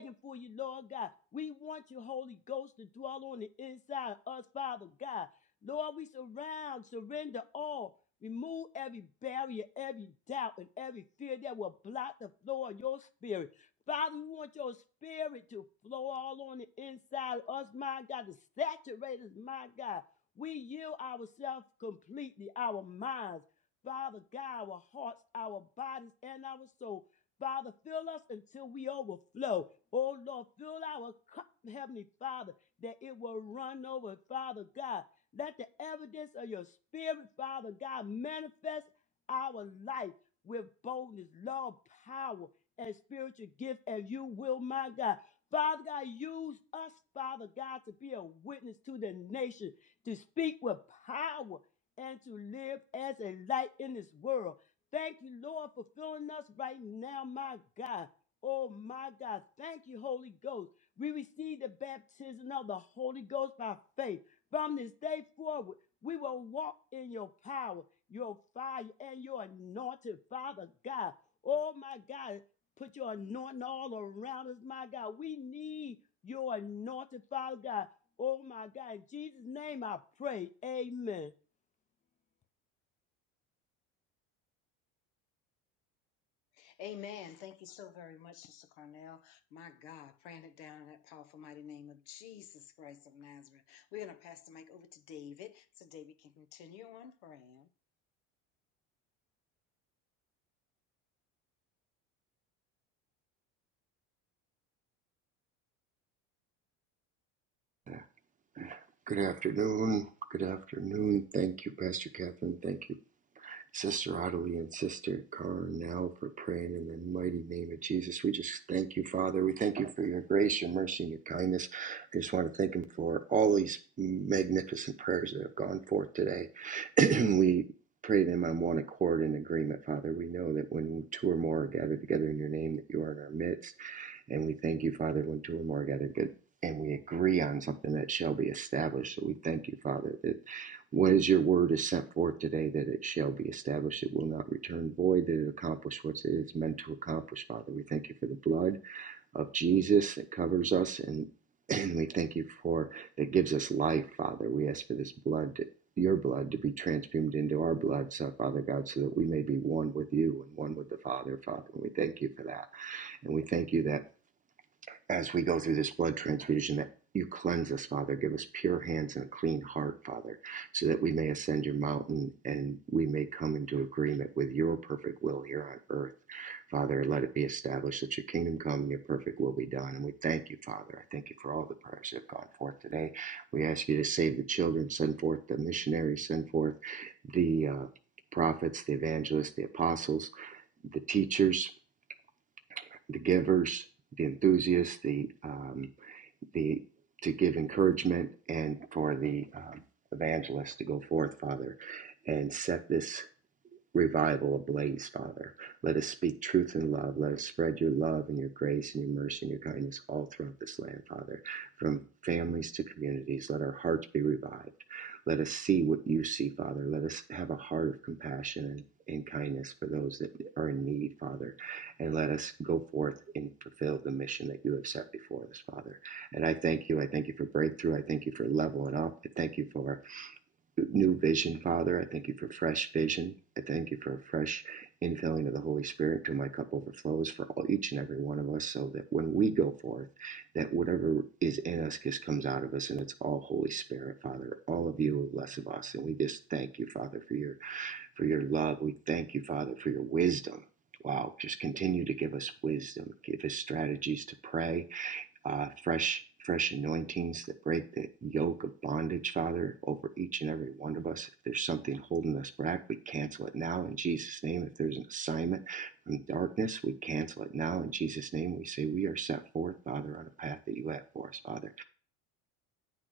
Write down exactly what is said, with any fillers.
for you, Lord God. We want your Holy Ghost to dwell on the inside of us, Father God. Lord, we surround, surrender all. Remove every barrier, every doubt, and every fear that will block the flow of your spirit. Father, we want your spirit to flow all on the inside of us, my God, to saturate us, my God. We yield ourselves completely, our minds, Father God, our hearts, our bodies, and our soul. Father, fill us until we overflow. Oh, Lord, fill our cup, Heavenly Father, that it will run over, Father God. Let the evidence of your spirit, Father God, manifest our life with boldness, love, power, and spiritual gift as you will, my God. Father God, use us, Father God, to be a witness to the nation, to speak with power, and to live as a light in this world. Thank you, Lord, for filling us right now, my God. Oh, my God. Thank you, Holy Ghost. We receive the baptism of the Holy Ghost by faith. From this day forward, we will walk in your power, your fire, and your anointing, Father God. Oh, my God. Put your anointing all around us, my God. We need your anointing, Father God. Oh, my God. In Jesus' name I pray. Amen. Amen. Thank you so very much, Sister Cornell. My God, praying it down in that powerful, mighty name of Jesus Christ of Nazareth. We're going to pass the mic over to David so David can continue on praying. Good afternoon. Good afternoon. Thank you, Pastor Catherine. Thank you, Sister Ottilie and Sister Cornell, for praying in the mighty name of Jesus. We just thank you, Father. We thank you for your grace, your mercy, and your kindness. I just want to thank him for all these magnificent prayers that have gone forth today. We pray them on one accord in agreement, Father. We know that when two or more are gathered together in your name, that you are in our midst. And we thank you, Father, when two or more are gathered together and we agree on something that shall be established. So we thank you, Father, that what is your word is sent forth today, that it shall be established. It will not return void, that it accomplish what it is meant to accomplish, Father. We thank you for the blood of Jesus that covers us, and, and we thank you for that gives us life, Father. We ask for this blood, to, your blood, to be transfumed into our blood, so, Father God, so that we may be one with you and one with the Father, Father. And we thank you for that. And we thank you that as we go through this blood transfusion, that you cleanse us, Father. Give us pure hands and a clean heart, Father, so that we may ascend your mountain and we may come into agreement with your perfect will here on earth. Father, let it be established that your kingdom come and your perfect will be done. And we thank you, Father. I thank you for all the prayers that have gone forth today. We ask you to save the children, send forth the missionaries, send forth the uh, prophets, the evangelists, the apostles, the teachers, the givers, the enthusiasts, the um, the to give encouragement, and for the um, evangelists to go forth, Father, and set this revival ablaze, Father. Let us speak truth and love. Let us spread your love and your grace and your mercy and your kindness all throughout this land, Father, from families to communities. Let our hearts be revived. Let us see what you see, Father. Let us have a heart of compassion and, and kindness for those that are in need, Father. And let us go forth and fulfill the mission that you have set before us, Father. And I thank you. I thank you for breakthrough. I thank you for leveling up. I thank you for new vision, Father. I thank you for fresh vision. I thank you for a fresh infilling of the Holy Spirit till my cup overflows for all, each and every one of us, so that when we go forth, that whatever is in us just comes out of us, and it's all Holy Spirit, Father. All of you and less of us. And we just thank you, Father, for your for your love. We thank you, Father, for your wisdom. Wow, just continue to give us wisdom. Give us strategies to pray, uh, fresh fresh anointings that break the yoke of bondage, Father, over each and every one of us. If there's something holding us back, we cancel it now in Jesus' name. If there's an assignment from darkness, we cancel it now in Jesus' name. We say we are set forth, Father, on a path that you have for us, Father.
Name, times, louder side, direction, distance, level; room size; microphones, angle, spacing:
voice 1, 0.0-5.3 5.6-7.9 8.2-13.5 13.9-20.0 20.4-23.4 23.8-27.0 27.4-29.7 29.9-32.5 32.8-35.0 35.3-38.8 39.3-40.1 40.4-42.5 42.8-45.2 45.5-49.7 50.1-51.6 52.0-54.5 54.9-58.1 58.4-60.7 61.0-64.2 64.5-65.7 66.0-67.8 68.1-71.1 71.4-72.4 72.8-76.0 76.2-77.9 78.2-81.3, left 7 dB, 20° left, 0.5 m, -39 dB
voice 2, 86.6-97.7, left 9 dB, 90° left, 0.9 m, -49 dB
voice 3, 109.1-112.8 113.4-127.6 128.0-136.3 136.6-151.3 151.7-155.7 156.0-164.0 164.9-166.9 167.1-187.9 188.3-190.6 190.9-191.7 192.7-193.9 194.2-196.8 197.2-199.8 200.1-203.3 203.9-230.4 230.8-233.3 233.7-250.6 251.0-271.8, right 6 dB, 25° right, 0.8 m, -32 dB
9.5 x 3.9 x 6.1 m
supercardioid pair, 120°, 34 cm